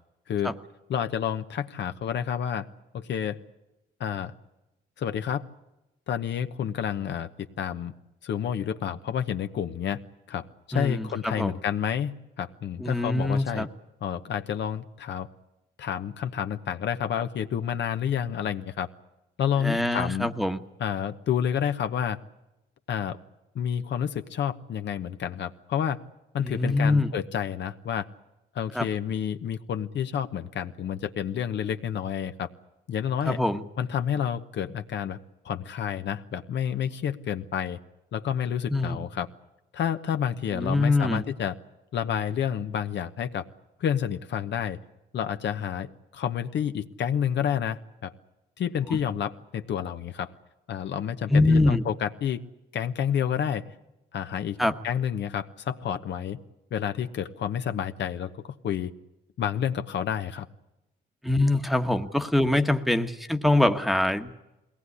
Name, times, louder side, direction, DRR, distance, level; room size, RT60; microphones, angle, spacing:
voice 1, 0.9-2.7 2.9-3.4 4.0-4.3 5.0-5.5 6.1-7.9 8.2-10.0 10.3-13.7 14.0-15.3 15.8-18.9 19.4-20.3 20.8-22.2 22.9-23.2 23.5-26.0 26.3-28.1 28.5-32.5 32.9-33.4 33.8-35.2 35.4-37.8 38.1-39.3 39.7-41.5 41.9-43.5 43.8-44.8 45.1-48.1 48.6-50.3 50.7-52.4 52.7-53.7 54.1-54.6 54.8-56.4 56.7-58.9 59.4-60.5, left 8 dB, 65° left, 8 dB, 1.0 m, -29 dB
voice 2, 10.7-11.5 12.8-13.7 19.6-20.6 26.4-27.1 28.7-28.9 33.2-33.6 38.7-39.0 40.5-41.2 48.9-49.0 51.3-51.8 54.6-54.7 61.2-64.3, left 2 dB, ahead, 6 dB, 1.2 m, -24 dB
21.5 x 18.0 x 9.8 m, 0.95 s
cardioid pair, 90°, 20 cm